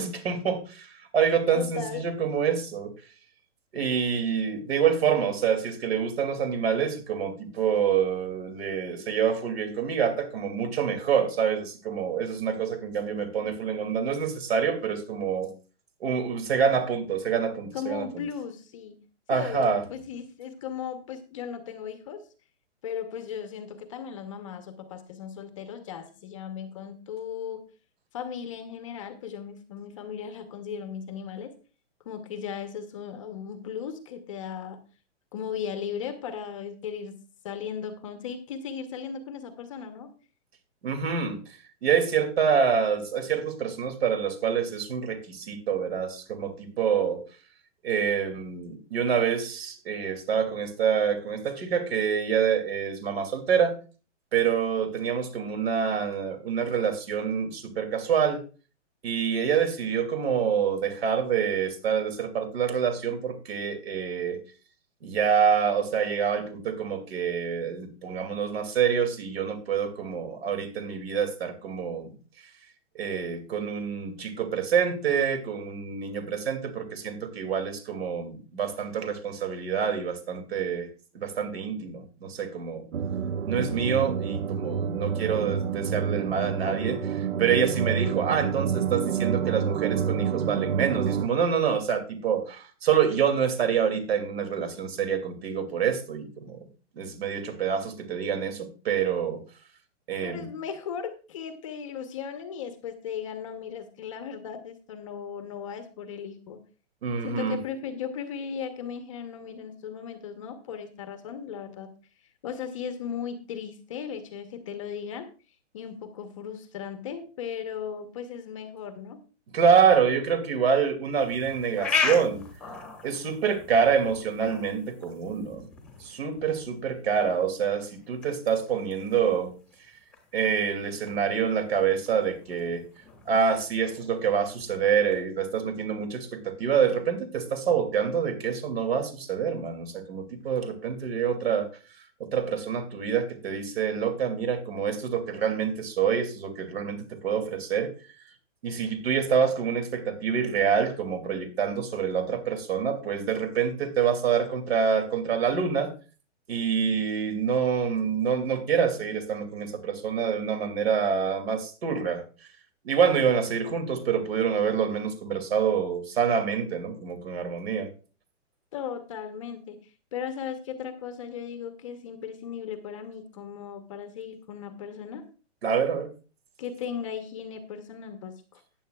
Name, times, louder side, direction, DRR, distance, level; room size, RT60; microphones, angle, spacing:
voice 1, 0.0-2.9 3.7-15.5 16.0-18.0 19.3-19.8 40.8-41.4 41.8-47.2 47.8-53.8 54.3-58.4 59.0-64.4 65.0-72.1 72.9-80.9 81.1-82.9 83.4-96.7 97.0-99.4 100.1-100.5 107.0-107.6 119.5-122.4 123.0-125.7 126.0-129.5 130.3-132.8 133.3-141.7 142.2-147.9 148.6-155.9 156.5-162.2 162.8-167.9 175.6-176.1, right 7 dB, 55° right, 9 dB, 2.6 m, -26 dB
voice 2, 1.5-2.1 17.7-19.0 19.3-22.2 22.8-27.6 28.1-31.5 32.0-34.8 35.3-37.1 37.4-40.1 100.2-106.6 107.2-111.9 112.4-115.3 115.7-119.2 168.7-175.2 176.6-178.6, left 7 dB, 25° left, 8 dB, 0.9 m, -36 dB
sound 1, 82.9-91.3, right 8 dB, 90° right, 0.8 m, -28 dB
cat-waking-ritual, 121.1-135.2, left 5 dB, 5° left, 1.3 m, -38 dB
14.5 x 9.7 x 2.3 m, 0.35 s
hypercardioid pair, 170°, 36 cm